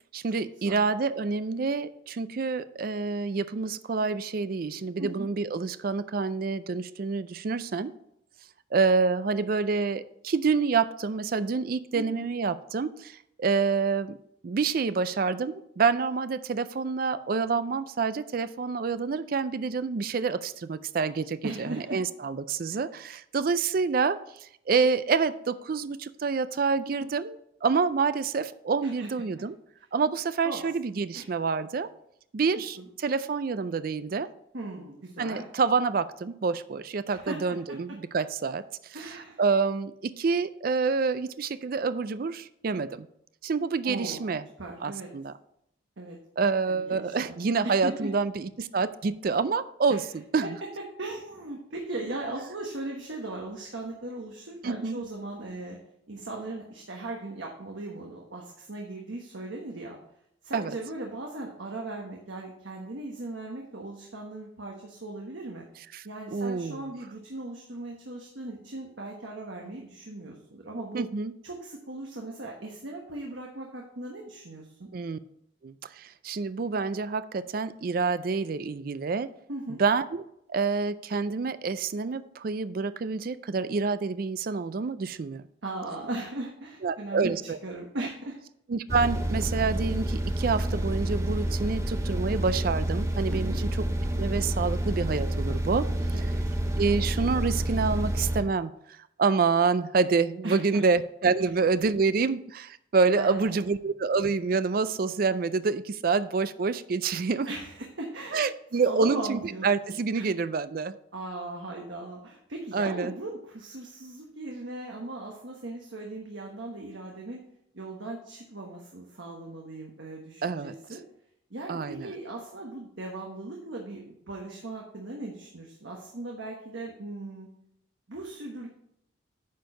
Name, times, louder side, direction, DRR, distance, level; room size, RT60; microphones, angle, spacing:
voice 1, 0.1-7.9 8.7-14.2 14.4-29.5 29.9-31.9 32.3-34.3 35.2-38.6 39.0-39.1 39.4-43.1 43.4-44.4 44.8-45.3 46.4-50.5 54.6-55.0 60.5-60.7 65.9-66.0 66.3-66.8 70.9-71.3 74.9-75.2 75.6-79.3 79.8-85.5 86.8-87.6 88.7-93.8 94.2-95.9 96.8-98.7 99.2-107.5 108.3-111.0 112.7-113.1 120.4-120.7 121.7-122.1, right 4 dB, 50° right, 14 dB, 0.4 m, -27 dB
voice 2, 5.0-5.3 11.9-12.2 21.4-22.0 27.0-27.1 28.8-29.1 30.4-30.6 31.1-31.2 32.8-32.9 34.5-35.5 37.1-37.4 37.7-37.8 38.9-39.4 43.8-44.3 44.6-45.1 46.0-47.4 47.6-48.1 49.9-50.0 50.4-50.5 51.0-55.8 56.1-60.0 60.4-65.6 66.0-71.0 71.4-74.9 79.5-79.8 85.6-88.4 93.3-93.6 96.1-96.3 100.4-100.8 103.2-103.6 107.4-108.5 108.8-110.3 111.1-117.4 117.7-121.0 121.5-127.5 128.1-128.7, right 2 dB, 75° right, 0 dB, 1.3 m, -38 dB
sound 1, 88.9-98.4, right 1 dB, 15° right, 0.7 m, -28 dB
9.3 x 4.5 x 5.3 m, 0.75 s
head